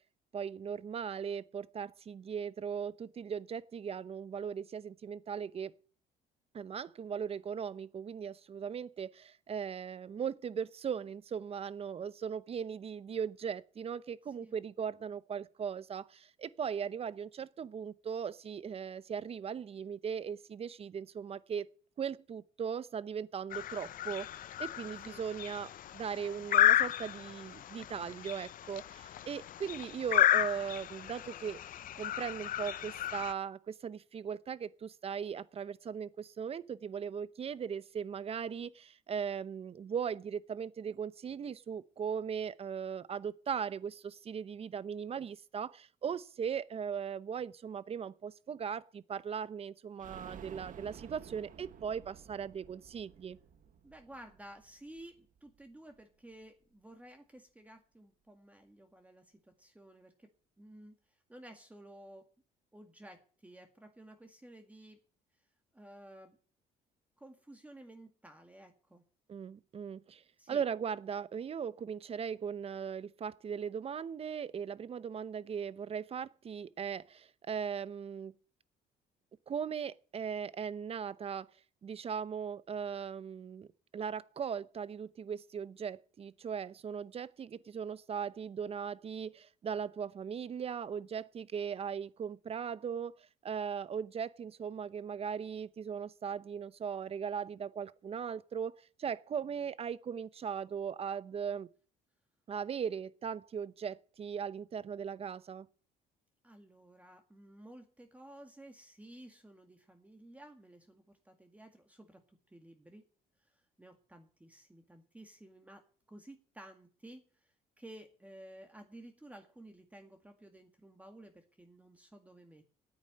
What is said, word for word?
Poi normale portarsi dietro tutti gli oggetti che hanno un valore sia sentimentale che eh, ma anche un valore economico, quindi assolutamente, ehm, molte persone insomma hanno sono pieni di di oggetti, no, che Sì. comunque ricordano qualcosa. E poi arrivati a un certo punto si ehm, si arriva al limite e si decide insomma che quel tutto sta diventando troppo e quindi bisogna dare un una sorta di di taglio, ecco. E quindi io, uhm, dato che comprendo un po' questa questa difficoltà che tu stai attraversando in questo momento, ti volevo chiedere se magari, ehm, vuoi direttamente dei consigli su come, uhm, adottare questo stile di vita minimalista o se, ehm, vuoi insomma prima un po' sfogarti, parlarne insomma della della situazione e poi passare a dei consigli. Beh, guarda, sì, tutte e due perché vorrei anche spiegarti un po' meglio qual è la situazione, perché mh, non è solo oggetti, è proprio una questione di eh, confusione mentale, ecco. Mh, mh. Sì, Allora guarda, io comincerei con eh, il farti delle domande e la prima domanda che vorrei farti è, ehm, come è è nata, diciamo, uhm, la raccolta di tutti questi oggetti? Cioè, sono oggetti che ti sono stati donati dalla tua famiglia, oggetti che hai comprato, ehm, oggetti insomma che magari ti sono stati, non so, regalati da qualcun altro? Cioè, come hai cominciato ad a avere tanti oggetti all'interno della casa? allora, molte cose sì, sono di famiglia, me le sono portate dietro, soprattutto i libri. Ne ho tantissimi, tantissimi, ma così tanti che, ehm, addirittura alcuni li tengo proprio dentro un baule perché non so dove metterli.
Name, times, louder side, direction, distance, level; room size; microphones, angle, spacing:
voice 1, 0.3-5.8 6.5-21.7 22.0-31.6 31.9-53.4 69.3-70.2 70.5-78.3 79.5-81.5 81.8-83.7 83.9-93.1 93.4-98.7 99.0-101.7 102.5-105.7, right 7 dB, 35° right, 0.7 m, -38 dB
sound 1, 23.5-33.3, left 12 dB, 55° left, 0.6 m, -32 dB
sound 2, 50.0-55.6 55.9-56.0 56.3-56.4, right 8 dB, 50° right, 1.3 m, -53 dB
voice 2, 53.8-60.3 60.6-62.3 62.7-65.0 65.7-66.4 67.2-69.0 70.4-70.7 106.4-113.0 113.4-122.7, right 1 dB, 10° right, 1.9 m, -54 dB
10.5 x 9.0 x 8.7 m
cardioid pair, 110°, 17 cm